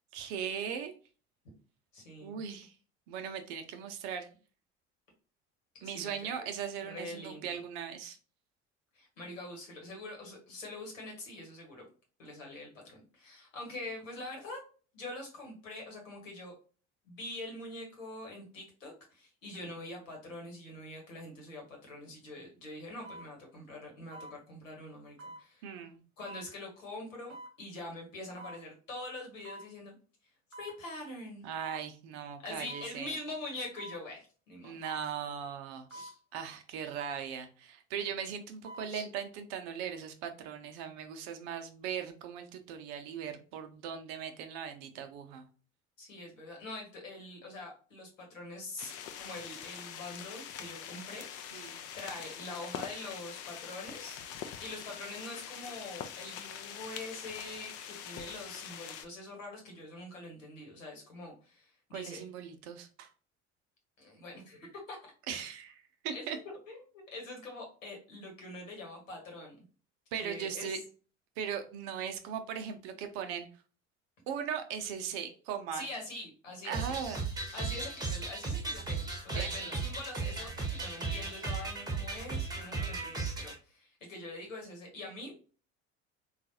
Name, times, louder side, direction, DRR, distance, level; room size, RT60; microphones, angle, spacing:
voice 1, 0.1-0.9 2.2-2.7 3.1-4.3 5.8-8.2 19.5-19.7 25.6-26.0 31.4-33.2 34.6-35.9 36.3-45.5 51.5-51.8 61.9-63.1 65.3-66.4 70.1-70.8 71.4-73.5 74.3-75.8 76.6-77.3 79.4-79.8, right 8 dB, 55° right, 7 dB, 0.6 m, -39 dB
voice 2, 1.9-2.4 5.8-6.5 6.9-7.5 8.9-11.8 12.2-14.6 14.9-16.5 17.0-25.7 26.2-30.0 30.6-31.5 32.4-34.8 35.9-36.2 38.9-39.1 46.0-48.9 49.2-62.2 64.0-65.0 66.1-69.6 70.2-70.8 75.7-77.0 77.5-85.3, left 2 dB, 80° left, 1 dB, 1.3 m, -44 dB
sound 1, 21.9-22.0 23.0-23.3 24.1-24.4 25.2-25.4 26.2-26.5 27.3-27.5 28.4-28.6 29.4-29.7 30.5-30.8 31.6-31.9 32.7-32.9 33.7-34.0 34.8-35.1 35.9-36.2 37.0-37.2 38.4-38.9 39.3-39.4, right 1 dB, 75° right, 0.9 m, -47 dB
sound 2, 48.8-59.1, left 8 dB, 40° left, 0.5 m, -44 dB
sound 3, 76.7-83.5, right 4 dB, 10° right, 0.9 m, -36 dB
3.8 x 2.4 x 2.8 m, 0.37 s
figure-of-eight pair, 65°, 38 cm